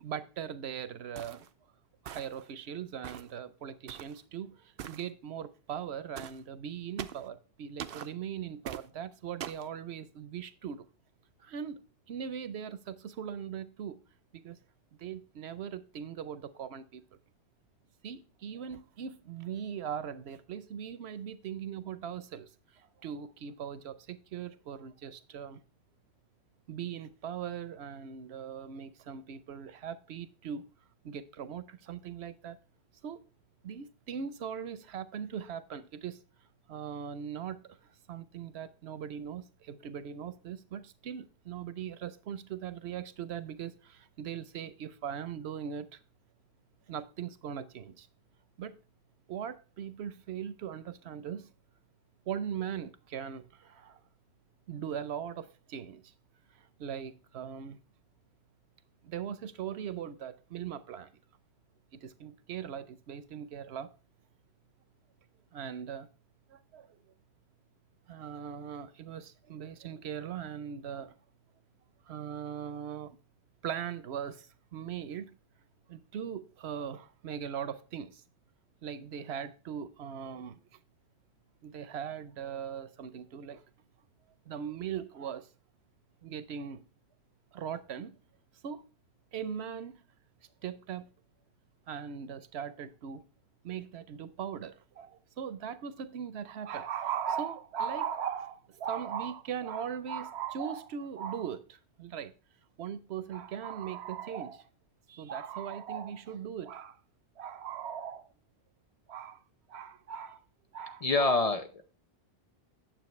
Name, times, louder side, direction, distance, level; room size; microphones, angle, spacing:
voice 1, 0.0-1.5 2.0-10.9 11.4-14.0 14.3-14.6 15.0-17.0 18.0-25.6 26.7-30.7 31.0-32.6 33.0-33.2 33.6-36.2 36.7-37.8 38.1-46.0 46.9-48.1 48.6-48.8 49.3-51.5 52.3-54.0 54.7-56.1 56.5-57.8 59.0-61.1 61.9-63.9 65.5-66.1 66.5-67.0 68.1-71.1 72.1-73.2 73.6-75.3 75.9-78.2 78.8-80.6 81.6-83.6 84.5-85.5 86.2-86.9 87.5-88.2 88.6-88.9 89.3-90.0 90.6-91.1 91.9-93.2 93.6-102.3 102.8-104.7 105.1-107.0 107.4-108.3 109.1-109.4 109.7-110.4 110.7-111.3, right 8 dB, 90° right, 1.0 m, -39 dB
sound 1, 1.2-1.5 2.1-2.5 3.0-3.3 3.9-4.2 4.8-5.1 6.2-6.4 7.0-7.3 7.8-8.1 8.7-8.9 9.4-9.7, right 10 dB, 70° right, 0.8 m, -42 dB
voice 2, 111.0-111.8, left 3 dB, 40° left, 0.9 m, -26 dB
9.1 x 7.5 x 3.1 m
omnidirectional pair, 1.1 m